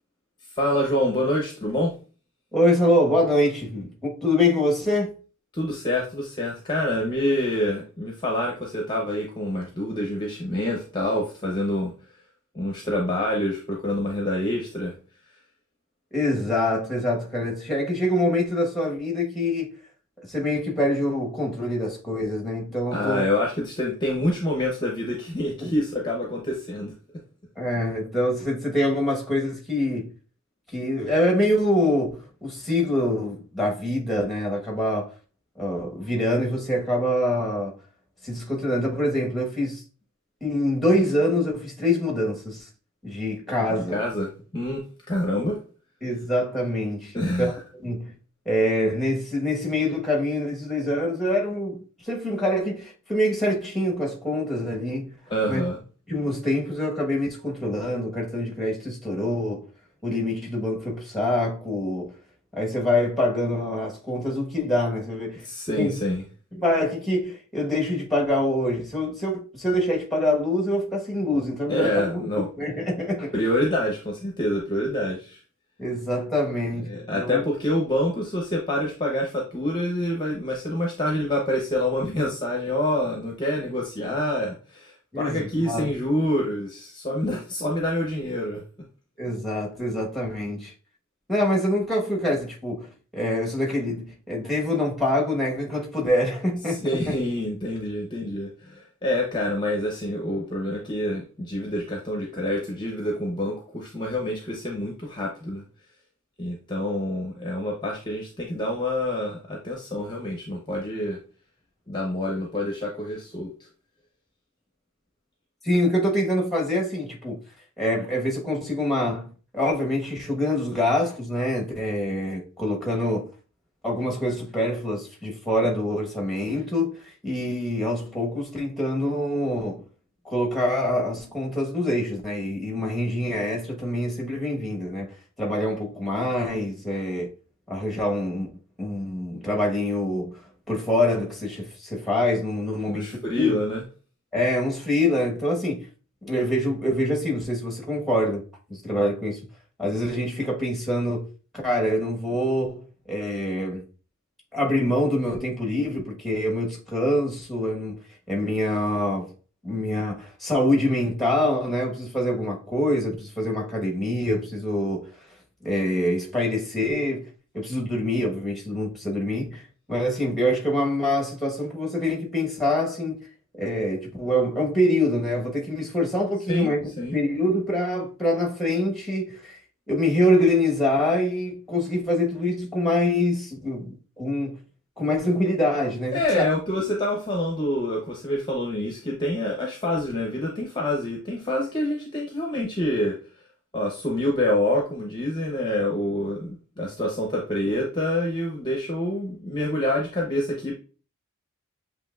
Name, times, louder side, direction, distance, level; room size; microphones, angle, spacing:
voice 1, 0.6-1.9 5.5-11.9 12.5-14.9 22.9-26.9 43.9-44.8 45.1-45.6 47.1-47.6 55.3-55.8 65.4-66.2 71.7-72.5 73.3-75.4 76.9-88.6 96.7-105.6 106.4-111.2 111.9-113.5 142.9-143.8 176.5-177.2 186.1-193.1 193.7-200.7, left 1 dB, 20° left, 0.8 m, -27 dB
voice 2, 2.5-5.1 16.1-19.7 20.3-23.2 25.6-25.7 27.6-30.1 30.7-35.1 35.6-37.8 38.2-39.8 40.4-42.7 43.0-44.0 46.0-47.5 47.8-48.1 48.4-55.1 55.5-55.6 56.1-59.6 60.0-62.1 62.5-65.4 65.7-66.0 66.5-72.2 72.6-73.3 75.8-77.4 85.1-85.9 87.3-87.4 89.2-90.7 91.3-97.0 115.6-117.4 117.8-123.3 123.8-129.8 130.2-135.1 135.4-137.3 137.7-138.5 138.8-140.3 140.7-143.6 144.3-145.9 146.2-148.4 148.7-149.4 149.8-151.3 151.6-152.8 153.1-153.8 154.5-158.0 158.3-159.3 159.6-165.1 165.6-167.3 167.5-169.6 169.9-173.2 173.5-176.8 177.1-179.5 179.9-184.5 185.0-186.4, left 1 dB, ahead, 1.2 m, -25 dB
7.4 x 2.9 x 2.4 m
head